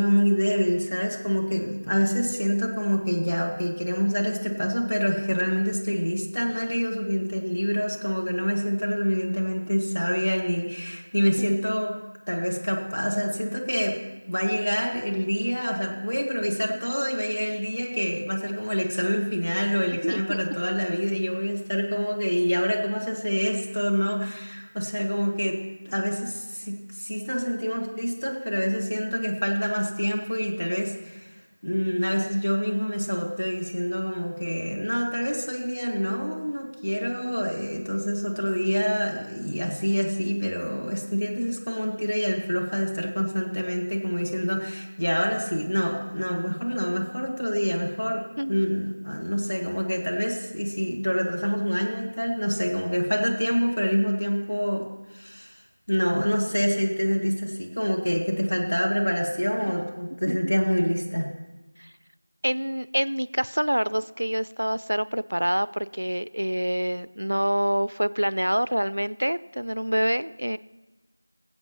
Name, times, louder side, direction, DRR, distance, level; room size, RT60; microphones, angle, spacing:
voice 1, 0.0-12.0 12.3-14.0 14.3-31.4 31.6-55.6 55.9-61.3, equal, 40° left, -1 dB, 1.4 m, -26 dB
voice 2, 20.0-20.4 48.4-48.6 59.7-59.8 60.3-60.5 61.8-61.9 62.4-70.6, equal, 90° right, 17 dB, 0.3 m, -26 dB
22.0 x 7.7 x 3.0 m, 1.2 s
figure-of-eight pair, 180°, 0 cm